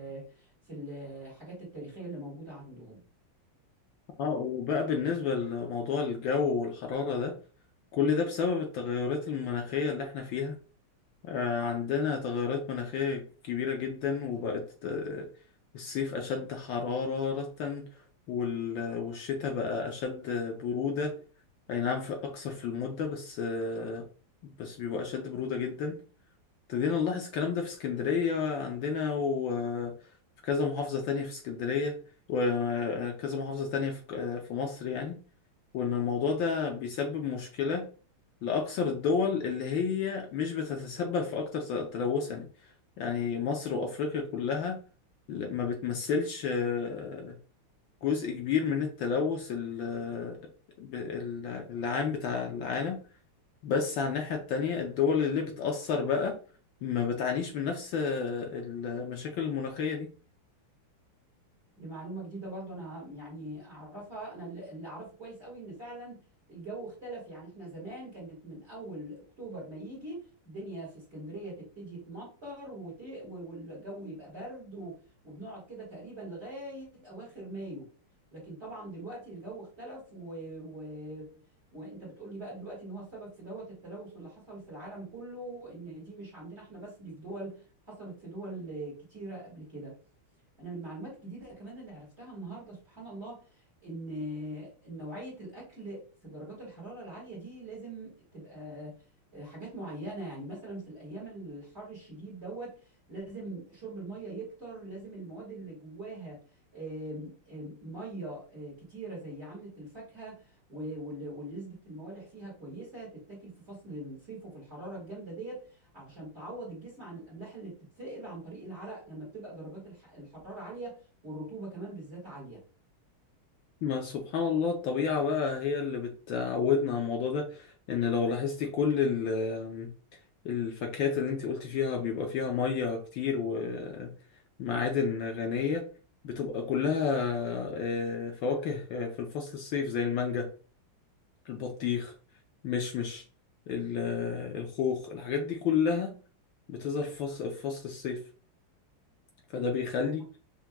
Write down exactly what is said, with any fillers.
في الحاجات التاريخيه اللي موجوده عندهم. اه وبقى بالنسبة لموضوع الجو والحرارة ده، كل ده بسبب التغيرات المناخية اللي احنا فيها. آه، عندنا تغيرات مناخية كبيرة جدا، وبقت آه، الصيف أشد حرارة، وال- والشتاء بقى أشد برودة. أي نعم، في أقصر في المدة، بس آه، بس بيبقى أشد برودة جدا. ابتدينا نلاحظ الكلام ده في اسكندرية عندنا، وفي كذا محافظة تانية في اسكندرية، وكذا محافظة تانية في في مصر يعني. وإن الموضوع ده بيسبب مشكلة لأكثر الدول اللي هي مش بتتسبب في أكتر تلوثا. يعني مصر وأفريقيا كلها ما بتمثلش آه، جزء كبير من التلوث ال- ب- ال- العام بتاع العالم. بس على الناحية التانية، الدول اللي بتأثر بقى ما بتعانيش من نفس آه، المشاكل المناخية دي. دي معلومه جديده برضو انا يعني اعرفها. انا اللي اللي اعرفه كويس قوي ان فعلا الجو اختلف. يعني احنا زمان كانت من اول اكتوبر ما يجي الدنيا في اسكندريه تبتدي تمطر وت... والجو يبقى برد و... وبنقعد كده تقريبا لغايه اواخر مايو. لكن طبعا دلوقتي الجو اختلف و... و... وانت بتقولي بقى دلوقتي ان هو السبب في دوت التلوث اللي حصل في العالم كله، ان دي مش عندنا احنا بس، دي في دول، حصلت في دول كتيره قبل كده. انا من المعلومات الجديده كمان اللي عرفتها النهارده سبحان الله ان نوعيه الاكل في درجات الحراره العاليه دي لازم تبقى حاجات معينه. يعني مثلا في الايام الحر الشديد دوت لازم شرب الميه يكتر، لازم المواد اللي جواها آم، آم، ميه آه، كتيره زي عامله الفاكهه و- وال- ونسبه الموالح فيها كويسه تتاكل في فصل الصيف وفي الحراره الجامده ديت، عشان تعوض الجسم عن الاملاح اللي بتتفقد عن طريق العرق لما بتبقى درجات الح- الحراره عاليه والرطوبه كمان بالذات عاليه. ما سبحان الله، الطبيعة بقى هي اللي بتعودنا على الموضوع ده. إن لو لاحظتي كل ال- الفاكهات اللي انت قلت فيها بيبقى فيها مية كتير ومعادن غنية، بتبقى كلها آه، فواكه آه، في الفصل الصيف، زي المانجا، البطيخ، مشمش، ال- الخوخ. الحاجات دي كلها بتظهر في فصل في فصل الصيف. فده بيخلي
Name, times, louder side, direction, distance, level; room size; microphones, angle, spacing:
voice 1, 0.0-3.0 61.8-66.2 66.5-77.9 78.3-81.3 81.7-90.0 90.6-99.0 99.3-106.4 106.7-122.6 150.0-150.1, right 2 dB, 30° right, 2.0 m, -42 dB
voice 2, 4.2-7.4 7.9-10.6 11.2-15.3 15.7-18.0 18.3-21.2 21.7-24.1 24.4-26.0 26.7-29.9 30.4-32.0 32.3-35.2 35.7-37.9 38.4-42.5 43.0-44.8 45.3-47.4 48.0-50.4 50.8-53.0 53.6-56.4 56.8-60.1 123.8-129.9 130.4-134.1 134.6-135.8 136.2-140.5 141.5-142.1 142.6-143.2 143.7-146.1 146.7-148.2 149.5-150.3, left 6 dB, 75° left, 1.3 m, -31 dB
5.7 x 2.9 x 2.2 m
omnidirectional pair, 2.4 m